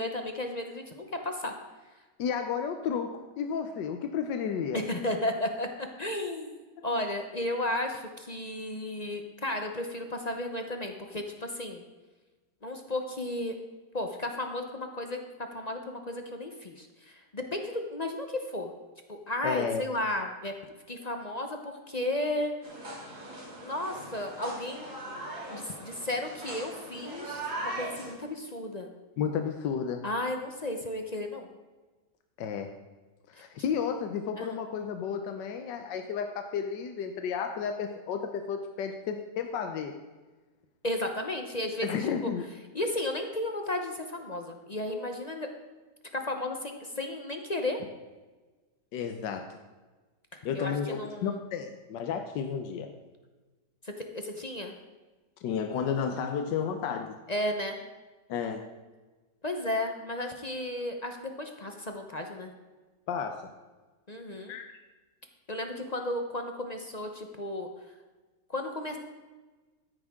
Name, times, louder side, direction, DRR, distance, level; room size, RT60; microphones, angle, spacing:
voice 1, 0.0-1.5 4.7-6.6 6.8-11.8 12.6-13.6 13.9-15.2 15.5-18.7 19.1-20.5 20.9-22.5 23.6-24.9 25.5-28.9 30.0-31.5 34.4-34.6 40.8-42.3 42.7-45.5 46.1-47.8 50.5-51.4 53.8-54.7 57.3-57.8 59.4-62.5 64.1-64.5 65.5-67.7 68.5-69.0, left 1 dB, 35° left, 4 dB, 0.7 m, -34 dB
voice 2, 2.2-4.8 19.4-19.8 29.2-30.0 32.4-32.7 33.3-39.9 41.8-42.4 48.9-49.4 50.4-52.9 55.4-57.2 58.3-58.6 63.1-63.5 64.5-64.7, left 7 dB, 85° left, 6 dB, 1.4 m, -32 dB
sound 1, 22.6-28.1, right 1 dB, 65° right, 3.4 m, -40 dB
13.5 x 10.5 x 3.6 m, 1.3 s
omnidirectional pair, 1.9 m